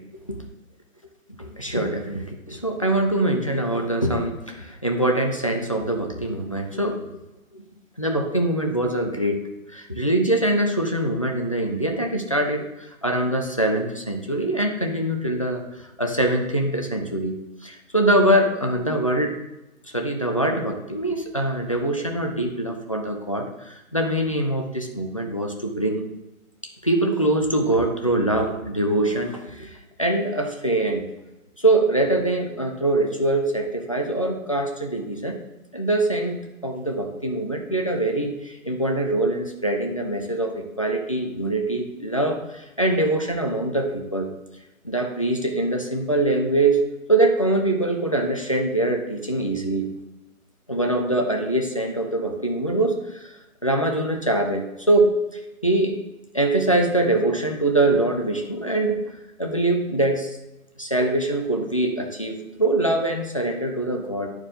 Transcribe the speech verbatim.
Sure, definitely. So I want to mention about the some important sense of the Bhakti movement. So the Bhakti movement was a great religious and a social movement in the India that started around the seventh century and continued till the uh, seventeenth century. So the word, uh, the word, sorry, the word Bhakti means uh, devotion or deep love for the God. The main aim of this movement was to bring people close to God through love, devotion, and a faith. So rather than uh, through ritual sacrifice or caste division, and the saint of the Bhakti movement played a very important role in spreading the message of equality, unity, love, and devotion among the people. The priest in the simple language so that common people could understand their teaching easily. One of the earliest saint of the Bhakti movement was Ramanujanacharya. So he emphasized the devotion to the Lord Vishnu and believed that salvation could be achieved through love and surrender to the God.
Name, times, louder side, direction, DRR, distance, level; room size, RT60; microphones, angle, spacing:
voice 1, 1.4-2.3 2.6-7.2 7.5-7.6 8.0-9.4 9.7-19.3 19.9-26.0 26.8-29.7 30.0-31.1 31.6-35.4 35.7-44.3 44.8-50.0 50.7-53.3 53.6-55.1 55.6-56.0 56.3-59.0 59.4-60.4 60.8-64.3, right 1 dB, 25° left, 3 dB, 0.4 m, -23 dB
10.0 x 4.5 x 3.6 m, 0.98 s
figure-of-eight pair, 140°, 43 cm